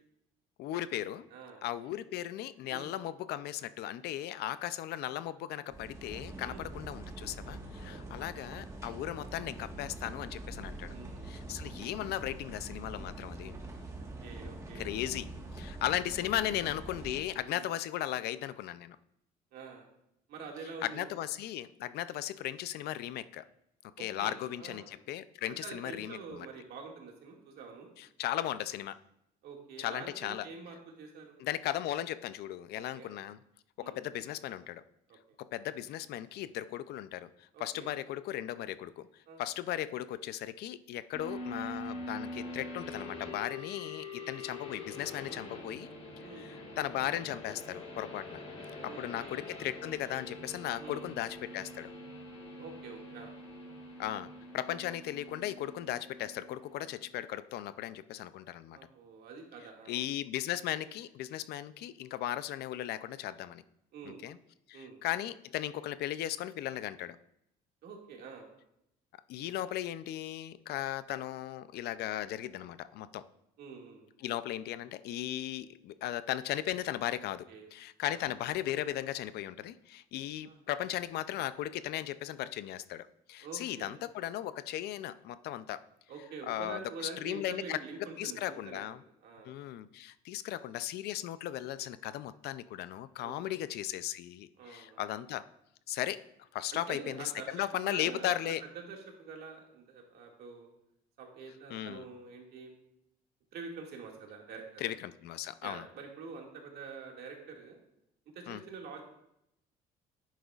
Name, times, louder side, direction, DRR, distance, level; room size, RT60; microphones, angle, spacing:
voice 1, 0.6-1.3 1.6-10.9 11.2-13.6 14.8-15.3 15.5-19.0 20.8-23.4 24.0-26.5 28.0-29.0 29.8-30.4 31.4-33.4 33.8-34.8 35.4-39.1 39.4-45.9 46.4-48.4 48.8-51.9 54.0-54.3 54.5-58.8 59.9-63.6 64.0-64.4 64.7-67.2 69.3-73.2 74.2-85.8 86.5-86.8 87.2-87.8 88.2-89.0 89.4-95.4 95.9-96.2 96.5-98.6 101.7-102.0 104.8-105.8 108.5-108.6, left 13 dB, 70° left, 14 dB, 0.5 m, -37 dB
voice 2, 1.3-2.0 2.7-2.9 6.4-6.6 7.8-8.1 10.9-11.4 14.0-14.9 17.4-17.7 19.5-19.8 20.3-21.0 24.0-24.9 25.6-27.9 29.4-31.4 32.7-33.1 33.8-34.0 35.1-35.4 37.5-37.9 39.3-39.4 44.1-44.4 46.2-46.5 48.7-49.5 50.8-51.0 52.6-53.4 58.7-60.0 63.9-64.2 64.7-65.0 67.8-68.5 73.6-74.1 77.2-77.7 78.1-78.3 80.4-80.9 83.4-84.0 86.1-88.8 89.2-89.5 93.2-93.6 94.6-95.1 96.7-100.7 101.2-102.7 103.5-104.9 105.6-107.8 108.3-109.0, right 5 dB, 70° right, 0 dB, 2.1 m, -47 dB
sound 1, 5.7-17.2, right 2 dB, 20° right, 1.4 m, -44 dB
sound 2, 41.1-56.9, left 2 dB, 40° left, 3.5 m, -44 dB
10.5 x 9.0 x 2.4 m, 0.79 s
cardioid pair, 110°, 17 cm